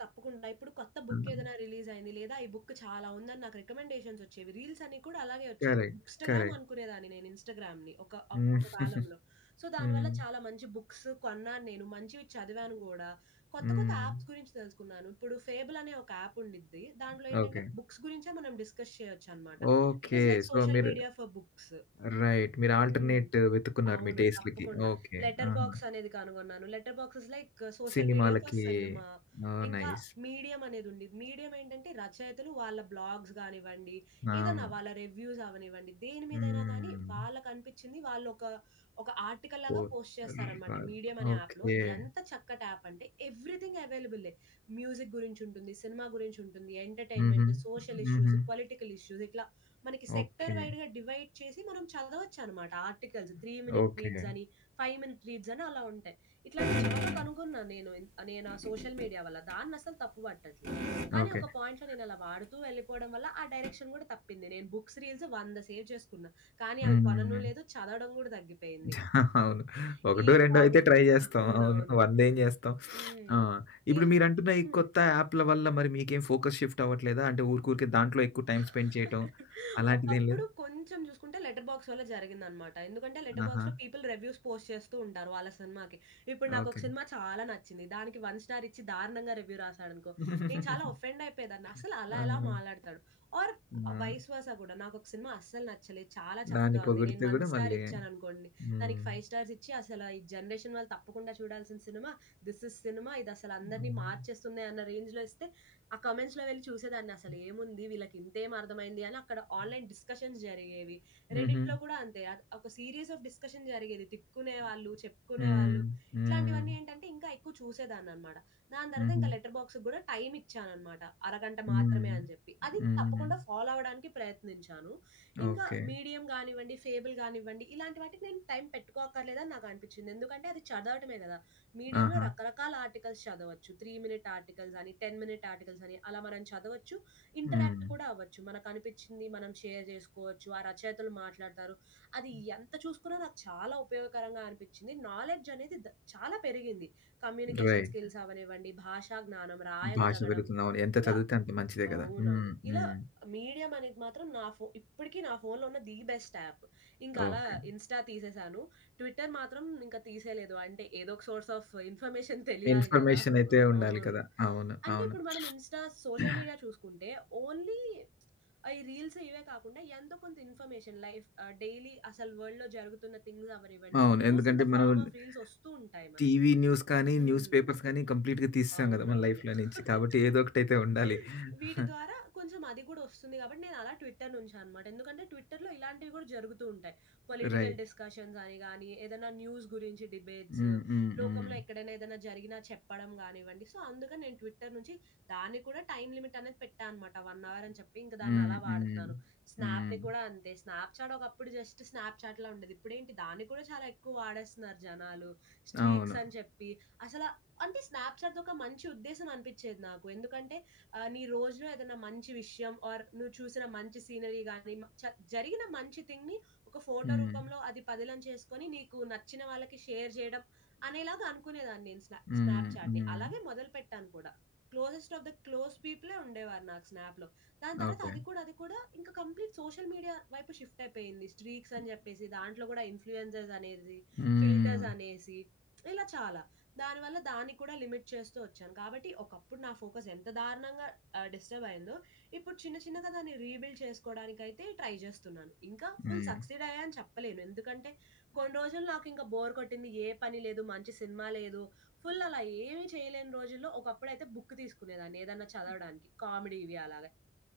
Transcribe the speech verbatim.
తప్పకుండా. ఇప్పుడు కొత్త బుక్ హ్మ్. ఏదైనా రిలీజ్ అయింది. లేదా ఈ బుక్ చాలా ఉందని నాకు రికమెండేషన్స్ వచ్చేవి. రీల్స్ అన్ని కూడా అలాగే వచ్చేవి. కరెక్ట్. Bookstagram correct. అనుకునేదాన్ని నేను ఇన్‌స్టాగ్రామ్‌ని ఒక అప్ హ్మ్. ఒక కాలంలో. సో, దానివల్ల హ్మ్. చాలా మంచి బుక్స్ కొన్నాను నేను. మంచివి చదివాను గూడా. కొత్త కొత్త హ్మ్. యాప్స్ గురించి తెలుసుకున్నాను. ఇప్పుడు ఫేబుల్ అనే ఒక యాప్ ఉండిద్ది. దాంట్లో ఏంటంటే ఓకే. బుక్స్ గురించే మనం discuss చేయొచ్చనమాట. It okay. Is like so, social మీరు మీడియా ఫర్ బుక్స్. రైట్. మీరు హ్మ్. ఆల్టర్‌నేట్ వెతుక్కున్నారు మీ అవును. టేస్ట్‌లకి. తప్పకుండా. ఓకే. లెటర్ ఆహా! బాక్స్ అనేది కనుగొన్నాను. Letter box is like social media for సినిమాలకి సినిమా. ఓహ్! ఇంకా నైస్. మీడియం అనేది ఉండిద్ది. మీడియం ఏంటంటే రచయితలు వాళ్ళ బ్లాగ్స్ గానివ్వండి, ఏదన్నా అవును. వాళ్ళ రివ్యూస్ అవ్వనివ్వండి, దేని మీదైనా గానీ హ్మ్. వాళ్ళకనిపించింది వాళ్ళొక ఒక ఆర్టికల్ లాగా ఓహ్! పోస్ట్ చేస్తారనమాట రైట్. మీడియం అనే యాప్‌లో. ఓకే. ఎంత చక్కటి యాప్ అంటే ఎవ్రీథింగ్ అవైలబులే. మ్యూజిక్ గురించుంటుంది, సినిమా గురించుంటుంది, హుహు. ఎంటర్‌టైన్‌మెంట్, సోషల్ హుహు. ఇష్యూస్, పొలిటికల్ ఇష్యూస్ ఇట్లా మనకి సెక్టర్ ఓకే. వైడ్‌గా డివైడ్ చేసి మనం చదవచ్చనమాట ఆర్టికల్స్. మూడు మినిట్ ఓకే. రీడ్స్ అని, ఐదు మినిట్ రీడ్స్ అని అలా ఉంటాయి. ఇట్లాంటివి చాలా కనుగొన్నాను నేను. ఇన్ నేను ఆ సోషల్ మీడియా వల్ల. దాన్నసలు తప్పు పట్టట్లేదు. కానీ ఓకే. ఒక పాయింట్‌లో నేనలా వాడుతూ వెళ్ళిపోవడం వల్ల ఆ డైరెక్షన్ గూడా తప్పింది. నేను బుక్స్, రీల్స్ వంద సేవ్ చేసుకున్నా. కానీ అవి కొనను హ్మ్. లేదు, చదవడం గూడా తగ్గిపోయింది. అవును. ఈ ఒకటో రెండో అయితే ట్రై హాబీస్ జేస్తాం. అవును. అవునవును. వంద ఏం జేస్తాం. ఆ! హ్మ్. ఈ ఇప్పుడు మీరంటున్న ఈ హ్మ్. కొత్త యాప్‌ల వల్ల మరి మీకేం ఫోకస్ షిఫ్ట్ అవ్వట్లేదా? అంటే ఊరికూరికే దాంట్లో ఎక్కువ టైమ్ స్పెండ్ చేయటం అలాంటిదేం లేదు? ఒకప్పుడు కొంచెం చూసుకుంటే లెటర్ బాక్స్ వల్ల జరిగిందనమాట. ఎందుకంటే లెటర్ ఆహా! బాక్స్‌లో పీపుల్ రివ్యూస్ పోస్ట్ చేస్తూ ఉంటారు వాళ్ళ సినిమాకి. ఇప్పుడు నాకొక ఓకే. సినిమా చాలా నచ్చింది. దానికి ఒక స్టార్ ఇచ్చి దారుణంగా రివ్యూ రాసాడనుకో, నేను చాలా ఆఫెండ్ అయిపోయేదాన్ని. అసలు అలా ఎలా ఆహా! మాట్లాడతాడు? ఆర్ ఆ! వైస్ వర్సా కూడా నాకొక సినిమా అస్సలు నచ్చలేదు. చాలా దాన్ని చెత్తగా ఉంది. నేను పొగిడితే ఒక గూడా స్టార్ మళ్ళీ ఇచ్చాననుకోండి, దానికి హ్మ్. ఐదు స్టార్స్ ఇచ్చి అసల ఈ జనరేషన్ వాళ్ళు తప్పకుండా చూడాల్సిన సినిమా, దిస్ ఇస్ సినిమా ఇదసలు అందరిని హ్మ్. మార్చేస్తుంది అన్న రేంజ్‌లో ఇస్తే ఆ కామెంట్స్‌లో వెళ్లి చూసేదాన్ని. అసలేముంది వీళ్ళకి ఇంతేం అర్థమైంది అని అక్కడ ఆన్‌లైన్ డిస్కషన్స్ జరిగేవి. హుహు. రెడిట్‌లో కూడా అంతే. అద్ ఒక సీరీస్ ఆఫ్ డిస్కషన్ జరిగేది. తిట్టుకునేవాళ్ళు, హ్మ్. చెప్పుకునేవాళ్ళు. హ్మ్. ఇట్లాంటివన్నీ ఏంటంటే ఇంకా ఎక్కువ చూసేదాన్ననమాట. దాని తర్వాత హుహు. ఇంకా లెటర్ బాక్స్‌కి గూడా టైమ్ ఇచ్చాననమాట. అరగంట మాత్రమే హ్మ్. అని చెప్పి. అది హ్మ్. తప్పకుండా ఫాలో అవ్వడానికి ప్రయత్నించాను. ఇంకా ఓకే. మీడియం గానివ్వండి, ఫేబుల్ గానివ్వండి, ఇలాంటి వాటికి నేను టైం పెట్టుకోక్కర్లేదని నాకనిపించింది. ఎందుకంటే అది చదవటమే గదా! మీడియంలో ఆహా! రకరకాల ఆర్టికల్స్ చదవచ్చు. మూడు మినిట్ ఆర్టికల్స్ అని, పది మినిట్ ఆర్టికల్స్ అని అలా మనం చదవచ్చు. ఇంటరాక్ట్ హ్మ్. కూడా అవ్వచ్చు. మనకనిపించింది మనం షేర్ చేసుకోవచ్చు. ఆ రచయితలు మాట్లాడతారు. అది ఎంత చూసుకున్నా నాకు చాలా ఉపయోగకరంగా అనిపించింది. నాలెడ్జ్ అనేది ద చాలా పెరిగింది. Communication right. స్కిల్స్ అవ్వనివ్వండి, భాషా జ్ఞానం, భాష రాయగలగడం పెరుగుతుంది. అవును. ఎంత ఇలా చదివితే అంత మంచిదే గదా! హ్మ్. అవునవును. ఇలా హ్మ్. మీడియం అనేది మాత్రం నా ఫో ఇప్పటికి నా ఫోన్‌లో ఉన్న ది బెస్ట్ యాప్. ఇంకా అలా ఓకే. ఇన్‌స్టా తీసేసాను. ట్విట్టర్ మాత్రం ఇంకా తీసేయలేదు. అంటే ఏదో ఒక సోర్స్ ఆఫ్ ఇన్ఫర్మేషన్ తెలియాలి గదా! ఇన్ఫర్మేషన్ అయితే ఉండాలి అవును. కదా! అవును. అంటే అవును. ఇప్పుడు మనం ఇన్‌స్టా, సోషల్ మీడియా చూసుకుంటే ఓన్లీ ఈ రీల్స్ ఇవే కాకుండా ఎంతో కొంత ఇన్ఫర్మేషన్ లైఫ్ ఆహ్, డైలీ అసలు వరల్డ్‌లో జరుగుతున్న థింగ్స్ అవ్వనివ్వండి, అవును. న్యూస్ ఇన్ ఎందుకంటే ద మనం ఫార్మ్ ఆఫ్ రీల్స్ వస్తూ ఉంటాయి మనకి. టీవీ న్యూస్ కానీ, న్యూస్ హ్మ్. పేపర్స్ కానీ కంప్లీట్‌గా తీసేసాం గదా! మన అవునవును. లైఫ్‌లో నుంచి. కాబట్టి ఏదో ఒకటైతే ఉండాలి. వీటి ద్వారా కొంచెం అది కూడా వస్తుంది కాబట్టి నేను అలా ట్విట్టర్ ఉంచానన్నమాట. ఎందుకంటే ట్విట్టర్‌లో ఇలాంటివి కూడా జరుగుతూ ఉంటాయి. Political right. డిస్కషన్స్ అని గాని, ఏదైనా న్యూస్ గురించి డిబేట్స్, హ్మ్. హ్మ్. హ్మ్. లోకంలో ఎక్కడైనా ఏదైనా జరిగినా చెప్పడం గానివ్వండి. సో, అందుకని నేను ట్విట్టర్ నుంచి దానికి కూడా టైమ్ లిమిట్ అనేది పెట్టా అన్నమాట. ఒక అవర్ అని చెప్పి ఇంక దాన్ని హ్మ్. అలా హ్మ్. వాడుతున్నాను. హ్మ్. స్నాప్‌ని కూడా అంతే. స్నాప్‌చాట్ ఒకప్పుడు జస్ట్ స్నాప్‌చాట్‌లా ఉండేది. ఇప్పుడేంటి దాన్ని కూడా చాలా ఎక్కువ వాడేస్తున్నారు జనాలు. అవును. స్ట్రీక్స్ అని చెప్పి అసల అంటే స్నాప్‌చాట్‌ది ఒక మంచి ఉద్దేశ్యం అనిపిచ్చేది నాకు. ఎందుకంటే ఆహ్, నీ రోజులో ఏదైనా మంచి విషయం ఆర్ నువ్వు చూసిన మంచి సీనరీ గాని, మ చ జరిగిన మంచి థింగ్‌ని ఒక ఫోటో హ్మ్. రూపంలో అది పదిలం చేసుకొని నీకు నచ్చిన వాళ్ళకి షేర్ చేయడం అనేలాగా అనుకునేదాన్ని నేను స్నా హ్మ్. స్నాప్‌చాట్‌ని. హ్మ్. అలాగే మొదలుపెట్టాను కూడా. క్లోజెస్ట్ ఆఫ్ ద క్లోజ్ పీపులే ఉండేవారు నాకు స్నాప్‌లో. దాని తర్వాత ఓకే. అది కూడా, అది కూడా ఇంకా కంప్లీట్ సోషల్ మీడియా వైపు షిఫ్ట్ అయిపోయింది. స్ట్రీక్స్ అని చెప్పేసి దాంట్లో కూడా ఇన్‌ఫ్లుయెన్సర్స్ అనేది, హ్మ్. ఫిల్టర్స్ అనేసి ఇలా చాలా. దానివల్ల దాన్ని కూడా లిమిట్ చేస్తూ వచ్చాను. కాబట్టి ఒకప్పుడు నా ఫోకస్ ఎంత దారుణంగా ఆహ్, డిస్టర్బ్ అయిందో, ఇప్పుడు చిన్న చిన్నగా దాన్ని రీబిల్డ్ చేసుకోవడానికైతే ట్రై చేస్తున్నాను. ఇంకా ఫుల్ హ్మ్. సక్సీడ్ అయ్యా అని చెప్పలేను. ఎందుకంటే కొన్ని రోజులు నాకింక బోర్ కొట్టింది. ఏ పని లేదు, మంచి సినిమా లేదు. ఫుల్ అలా ఏమి చేయలేని రోజుల్లో ఒకప్పుడైతే బుక్ తీసుకునేదాన్ని ఏదన్నా చదవడానికి. కామెడీవి అలాగా.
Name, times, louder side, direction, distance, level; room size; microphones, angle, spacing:
voice 1, 0.0-9.2 9.6-13.2 13.5-19.6 20.1-21.8 22.8-23.3 23.9-29.2 29.6-38.6 39.0-49.5 49.8-54.5 54.8-56.2 56.4-60.7 61.1-69.0 70.1-70.8 71.4-71.9 72.9-73.5 73.9-74.1 74.6-74.9 78.5-90.2 90.5-93.0 93.3-93.6 93.8-115.8 116.3-118.4 118.7-122.4 122.6-131.4 131.7-146.9 147.2-150.5 151.0-151.2 151.9-164.2 164.8-168.1 168.6-176.3 177.1-177.7 178.7-180.0 181.0-187.0 187.3-190.8 191.2-195.0 195.3-199.1 199.6-216.4 216.7-220.4 220.8-224.4 224.7-227.3 227.6-234.0 234.4-235.4 235.8-236.5 236.8-251.7 252.0-257.1, right 4 dB, 85° right, 0.5 m, -41 dB
voice 2, 1.1-1.4 5.6-5.9 6.3-6.5 8.3-9.0 9.8-10.2 13.6-14.2 17.3-17.7 19.6-21.0 22.0-25.7 28.0-29.0 29.4-30.0 34.2-34.7 36.3-37.3 39.7-39.9 40.3-40.9 41.2-42.1 47.2-47.6 47.9-48.4 50.1-50.7 53.7-54.2 56.6-57.2 61.1-61.4 66.8-67.5 68.9-79.3 79.8-80.4 83.3-83.7 86.5-86.6 90.2-90.6 92.1-92.6 93.7-94.1 96.4-98.0 98.6-99.1 103.6-104.2 111.3-111.7 115.4-116.8 119.0-119.3 121.7-122.3 122.8-123.3 125.4-125.9 131.9-132.3 137.4-137.9 147.5-147.9 149.8-153.0 157.1-157.4 162.6-165.4 166.2-166.4 173.9-175.1 176.2-181.5 181.8-181.9 187.4-187.7 190.5-191.6 198.2-199.2 199.6-200.1 205.7-206.2 217.0-217.4 222.3-223.3 227.7-228.2 234.2-234.9 246.0-246.4, left 5 dB, 60° left, 0.4 m, -29 dB
sound 1, 56.6-57.3 58.5-59.1 59.5-59.6 60.6-61.1 62.4-62.5 63.0-63.1 63.6-63.7, right 1 dB, 50° right, 1.3 m, -36 dB
5.9 x 2.0 x 2.2 m
head